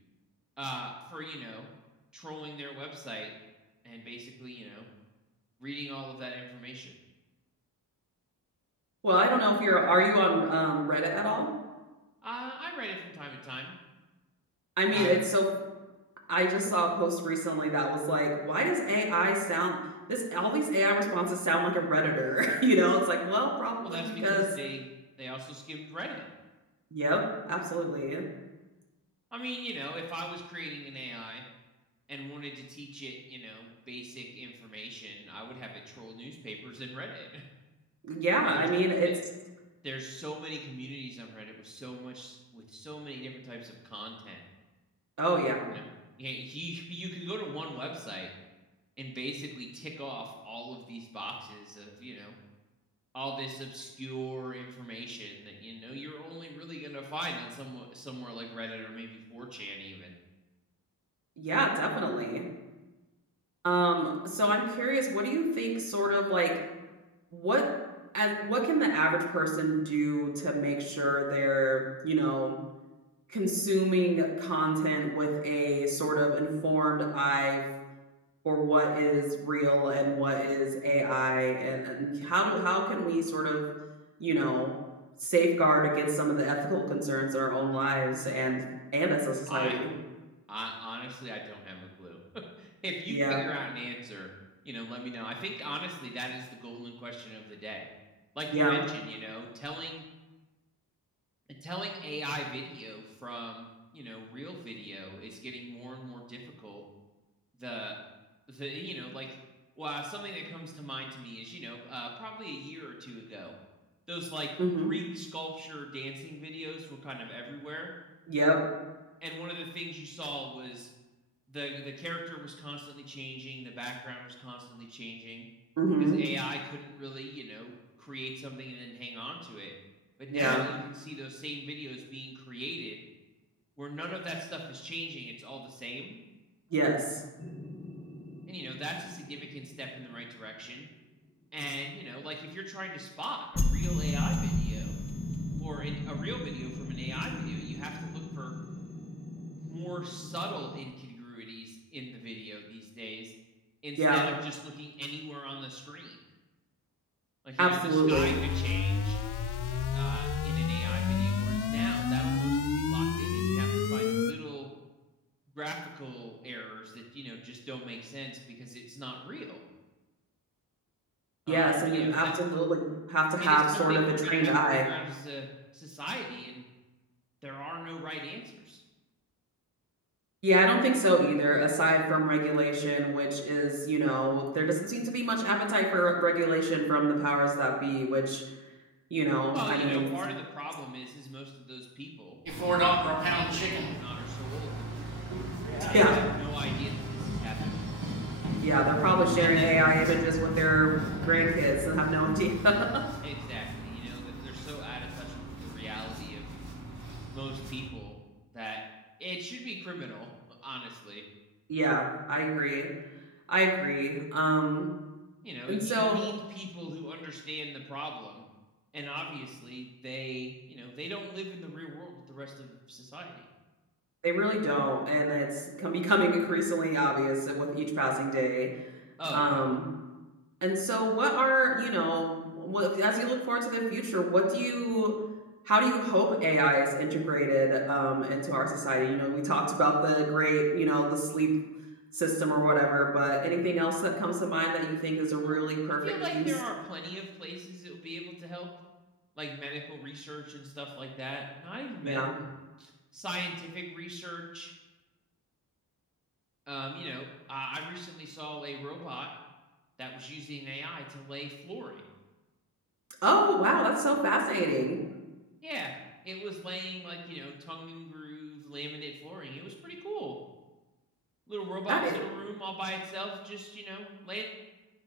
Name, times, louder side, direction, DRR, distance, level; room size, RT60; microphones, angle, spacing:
voice 1, 0.6-1.7 2.1-3.3 3.8-4.9 5.6-6.9 12.2-13.7 14.9-15.2 23.8-24.9 25.2-26.2 29.3-31.4 32.1-37.4 38.4-38.7 39.0-39.1 39.8-44.4 45.6-45.9 46.2-48.3 49.0-52.3 53.1-60.1 89.5-89.8 90.5-92.2 92.6-94.3 94.6-97.9 98.3-100.0 101.6-103.7 103.9-106.8 107.6-108.0 108.5-109.4 109.8-113.5 114.1-114.5 114.8-117.9 119.2-120.9 121.5-125.5 126.0-129.7 130.2-133.0 133.8-136.2 138.5-140.9 141.5-145.0 145.6-148.5 149.5-153.3 153.8-156.2 157.4-159.2 159.9-164.7 165.5-169.6 171.5-172.3 173.4-175.5 175.7-176.6 177.4-178.8 189.5-192.4 192.9-194.7 195.9-197.9 199.4-199.7 203.2-206.6 207.3-208.2 208.5-208.8 209.2-210.3 210.6-211.2 215.4-218.4 218.9-223.4 229.2-229.6 245.4-245.7 246.0-248.7 249.4-252.4 252.8-254.7 256.7-259.3 260.0-262.0 265.6-265.9 266.2-270.3 271.5-274.4, right 1 dB, ahead, -1 dB, 1.0 m, -40 dB
voice 2, 9.0-11.5 14.8-15.4 16.3-19.8 20.1-24.4 26.9-28.3 38.0-39.1 45.2-45.7 61.4-62.5 63.6-66.5 67.3-67.7 68.1-72.6 73.3-77.6 78.4-83.6 84.2-84.8 85.2-88.6 88.9-89.9 93.1-93.4 98.5-98.8 114.6-114.9 118.3-118.6 125.8-126.2 130.3-130.6 136.7-137.2 154.0-154.3 157.6-158.3 171.5-174.8 180.4-188.4 189.1-190.0 195.8-196.2 198.6-203.0 211.7-212.9 213.5-214.9 215.7-216.3 224.2-228.9 229.3-229.9 230.6-235.1 235.7-241.5 242.1-246.0 246.3-246.5 252.0-252.3 263.2-265.0 271.9-272.2, right 1 dB, 45° right, 1 dB, 1.2 m, -27 dB
sound 1, 137.4-140.4 143.5-150.8, left 1 dB, 15° left, 0.5 m, -35 dB
sound 2, 158.1-164.3, left 6 dB, 75° left, 0.5 m, -30 dB
sound 3, 192.4-207.9, right 1 dB, 70° right, 1.7 m, -34 dB
9.5 x 3.7 x 5.2 m, 1.1 s
wide cardioid pair, 140°, 39 cm